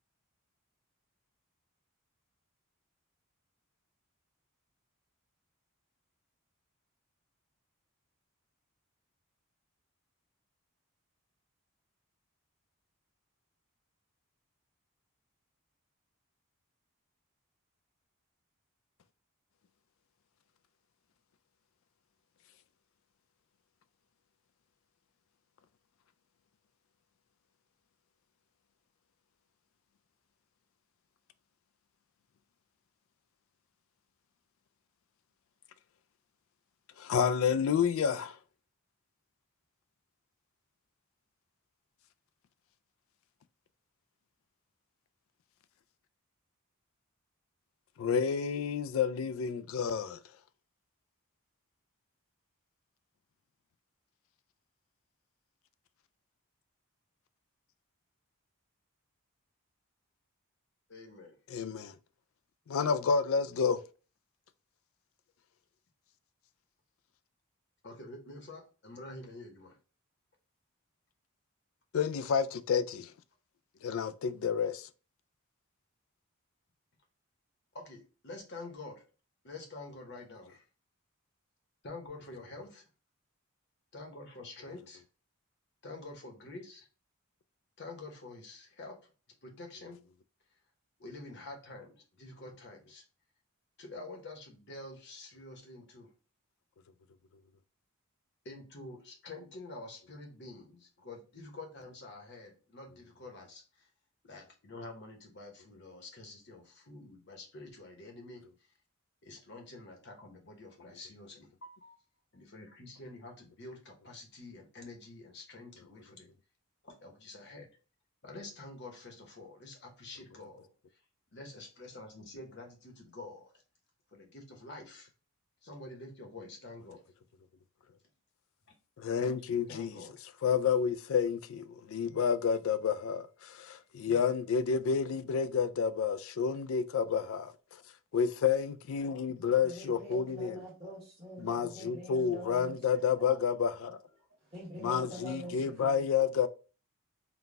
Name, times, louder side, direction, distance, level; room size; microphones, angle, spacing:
voice 1, 37.0-38.4 48.0-50.2 61.5-61.9 62.7-63.8 71.9-73.1 73.8-74.9 129.0-129.9 130.4-137.5 138.1-140.6 141.4-144.0 144.8-146.5, left 6 dB, 65° left, 0.3 m, -30 dB
voice 2, 60.9-61.4 67.8-69.8 77.7-79.0 79.4-80.7 81.8-82.9 83.9-85.0 85.8-86.9 87.8-89.0 89.4-90.0 91.0-93.0 93.8-96.1 98.4-103.9 104.2-108.7 109.2-112.0 112.3-116.3 116.8-117.7 118.2-121.0 121.3-123.5 124.1-125.1 125.6-127.0 129.7-130.2, left 2 dB, 50° left, 0.9 m, -48 dB
voice 3, 139.6-143.4 144.3-145.8, equal, 25° right, 1.2 m, -45 dB
4.0 x 2.2 x 3.3 m
head